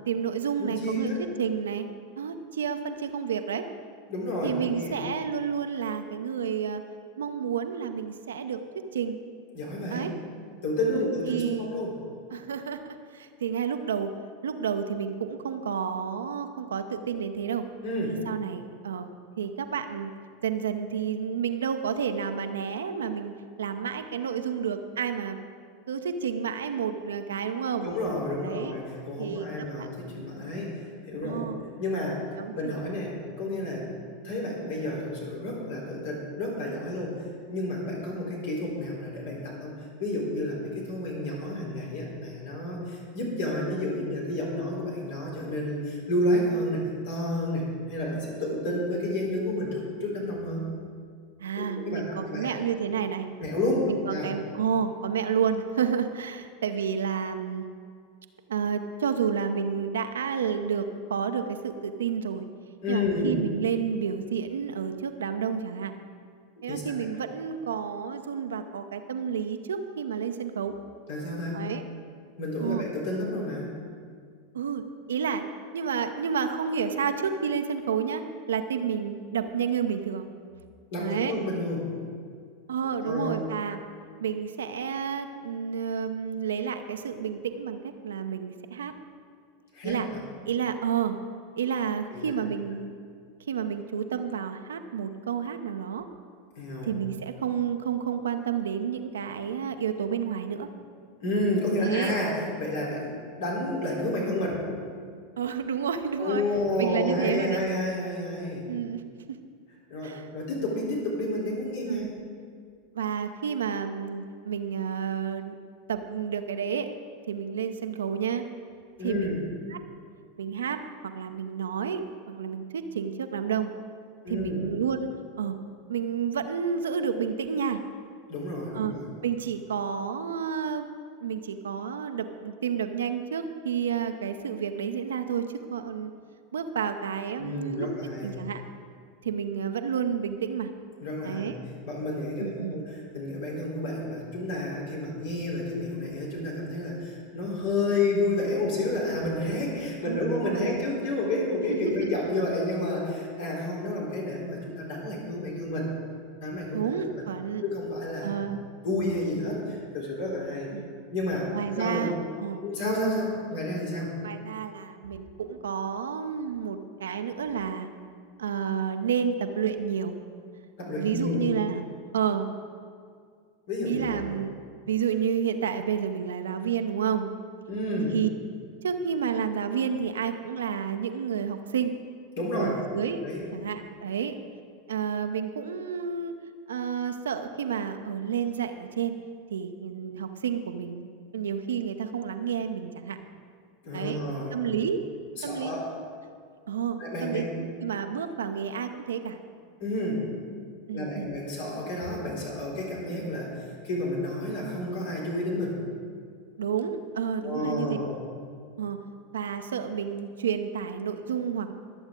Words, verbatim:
Tìm nội dung này, có người thuyết trình này, đó, chia phân chia công việc đấy. Đúng rồi. Thì mình sẽ luôn luôn là cái người, ờ, mong muốn là mình sẽ được thuyết trình. Giỏi vậy, Đấy. tự tin luôn, tự tin xung Thì phong luôn. thì ngay lúc đầu lúc đầu thì mình cũng không có không có tự tin đến thế đâu. Thì sau Ừm. này, ờ, thì các bạn dần dần thì mình đâu có thể nào mà né mà mình làm mãi cái nội dung được, ai mà cứ thuyết trình mãi một, ờ, cái, đúng không? Đúng rồi, đúng Đấy, rồi, cũng hông có thì ai các mà bạn thuyết trình mãi, thì đúng ờ, rồi. Nhưng mà chăm mình chỉ. hỏi nè, có nghĩa là thấy bạn bây giờ thực sự rất là tự tin, rất là giỏi luôn, nhưng mà bạn có một cái kỹ thuật nào là để bạn tập hông? Ví dụ như là mấy cái thói quen nhỏ hàng ngày á, mà nó giúp cho ví dụ như là cái giọng nói của bạn nó trở nên lưu loát hơn nè, to hơn nè, hay là bạn sẽ tự tin với cái dáng đứng của mình trước trước đám đông hơn? Ừm, À, nhưng mà mình có nhưng cái mà mẹo như thế này này, mẹo mình luôn, có cái yeah. ờ, có mẹo luôn. Tại vì là, ờ, cho dù là mình đã l được có được cái sự tự tin rồi, nhưng mà khi mình Ừm. lên biểu diễn ở trước đám đông chẳng hạn, thế Thì á thì sao mình bạn? vẫn có run và có cái tâm lý trước khi mà lên sân khấu. Tại sao ta? Đấy. Mình tưởng là Ờ. bạn tự tin lắm rồi mà. Ừ, ý là nhưng mà nhưng mà không hiểu sao trước khi lên sân khấu nhá, là tim mình đập nhanh hơn bình thường. Đập nhanh Đấy. hơn bình thường? Ờ, đúng rồi, Ờ. và mình sẽ, ừm, ờ, lấy lại cái sự bình tĩnh bằng cách là mình sẽ hát. Ý Hát là hả? ý là ờ, ý là khi mà mình khi mà mình chú tâm vào hát một câu hát nào đó, thì mình sẽ không không không quan tâm đến những cái, a, yếu tố bên ngoài nữa. Ừm, có nghĩa là Đấy. à, vậy là bạn đánh lệnh hướng bản thân mình. Ờ, đúng rồi, đúng rồi, mình là Ồ, như hay, thế luôn đấy. hay, hay, hay, hay. Ừm. Rồi, rồi tiếp tục đi, tiếp tục đi, mình đang muốn nghe mà. Và khi mà, ừm, mình, ờ, tập được cái đấy ấy, thì mình lên sân khấu nhá, thì mình Ừm. hát mình hát hoặc là mình nói, hoặc là mình thuyết trình trước đám đông, thì mình Ừm. luôn ờ, mình vẫn giữ được bình tĩnh nha. Đúng rồi, đúng Ờ, rồi. mình chỉ có, ơ, mình chỉ có đập tim đập nhanh trước khi, a, cái sự việc đấy diễn ra thôi, chứ còn bước vào cái Ừm, rất lúc là thuyết trình hay. chẳng hạn, thì mình, ờ, vẫn luôn bình tĩnh mà. Rất là hay. Đấy. Bạn mình nghĩ cái bản Ừm. thân mình nghĩ bản thân của bạn và chúng ta khi mà nghe về cái mẹo này á, chúng ta cảm thấy là nó hơi vui vẻ một xíu là, à, mình hát, mình đúng hông? Mình hát trước trước một cái một cái kiểu cái giọng như vậy, nhưng mà, à, hông, đó là một cái để mà chúng ta đánh lạc hướng bản thân mình, đánh lạc hướng bản Đúng, thân mình, chuẩn. chứ không phải là Ờ. vui hay gì hết, thực sự rất là hay. Ừm. Nhưng mà Ngoài sau ra ờ. sao, sao, sao? Ngoài ra thì sao? Ngoài ra là mình cũng có một cái nữa là, ờ, nên tập luyện nhiều. Tập luyện Ví dụ như nhiều. là ờ. Ví dụ Ý như là ví dụ như hiện tại bây giờ mình là giáo viên, đúng không? Thì Ừm. trước khi mà làm giáo viên thì ai cũng là những người học sinh, Đúng rồi, ở dưới đồng ý. chẳng hạn, đấy. Ờ, mình cũng, ờ, sợ khi mà, ờ, lên dạy ở trên thì, ừm, học sinh của mình nhiều khi người ta không lắng nghe mình chẳng hạn. Ờ, Đấy, tâm lý tâm lý sợ. ờ, Bạn bạn tâm lý bạn khi mà bước vào nghề ai cũng thế cả. Ừm, là Ừm. bạn bạn sợ cái đó, bạn sợ cái cảm giác là khi mà mình nói là không có ai chú ý đến mình. Đúng, ờ, đúng là như thế. Ồ! Ờ, và sợ mình truyền tải nội dung hoặc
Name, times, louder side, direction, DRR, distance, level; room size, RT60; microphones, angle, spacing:
voice 1, 0.1-1.1 1.4-1.9 2.2-3.7 4.4-6.8 7.2-9.2 9.9-10.1 10.9-11.7 12.3-14.1 14.4-17.7 18.0-19.1 19.4-20.1 20.4-23.3 23.6-25.4 25.9-27.9 28.4-28.8 29.2-29.5 29.8-30.3 31.2-31.6 32.4-32.8 33.1-33.2 38.3-38.4 51.4-53.3 53.9-57.7 58.5-62.4 62.9-65.9 66.6-70.8 71.5-71.8 72.6-72.9 74.5-74.8 75.1-75.4 75.7-80.3 81.0-81.3 82.7-83.8 84.2-88.9 89.8-90.1 90.5-91.2 91.6-92.9 93.5-96.1 96.8-100.7 101.8-102.1 105.4-106.4 106.8-107.6 108.7-109.0 110.0-110.3 111.9-112.1 112.9-115.5 115.9-116.9 117.3-118.4 119.0-119.4 119.7-119.8 120.4-123.7 124.3-125.1 125.4-125.6 125.9-127.8 128.7-128.9 129.2-130.9 131.2-136.1 136.5-137.9 138.2-138.6 139.2-140.7 141.2-141.6 142.4-142.8 150.0-150.8 151.7-152.1 156.7-157.6 158.2-158.6 160.7-160.9 161.5-162.6 164.2-167.9 168.4-170.2 171.0-171.8 172.1-172.5 173.8-174.5 174.9-177.3 178.1-178.3 178.8-181.9 182.6-183.2 183.5-184.3 184.9-186.4 186.7-189.1 189.5-191.1 191.3-193.2 193.9-194.2 194.5-195.0 195.4-195.7 196.7-199.4 200.9-201.3 206.6-208.0 208.8-209.0 209.3-211.7, right 7 dB, 75° right, 7 dB, 0.7 m, -30 dB
voice 2, 0.6-1.2 4.1-4.9 9.5-10.1 10.6-11.9 17.8-18.1 27.8-31.4 31.8-32.2 32.6-33.8 34.2-46.8 47.1-50.6 51.6-52.5 53.4-54.3 62.8-63.3 66.6-66.9 71.1-71.6 72.4-73.7 80.9-81.9 83.0-83.4 89.7-90.2 92.1-92.3 96.6-96.9 101.2-104.7 106.2-108.6 109.9-112.1 119.0-119.4 124.2-124.6 128.3-129.0 137.4-138.3 141.0-141.5 141.9-155.8 156.4-157.2 157.6-158.3 158.8-160.7 161.1-162.1 162.6-164.1 170.8-171.4 173.7-174.2 177.7-178.2 182.4-182.7 183.2-183.4 193.8-194.5 195.3-195.9 197.0-197.5 199.8-200.3 200.9-205.8 207.4-208.2, left 1 dB, 65° left, -3 dB, 3.8 m, -30 dB
21.5 x 8.1 x 3.8 m, 2.1 s
figure-of-eight pair, 85°, 0 cm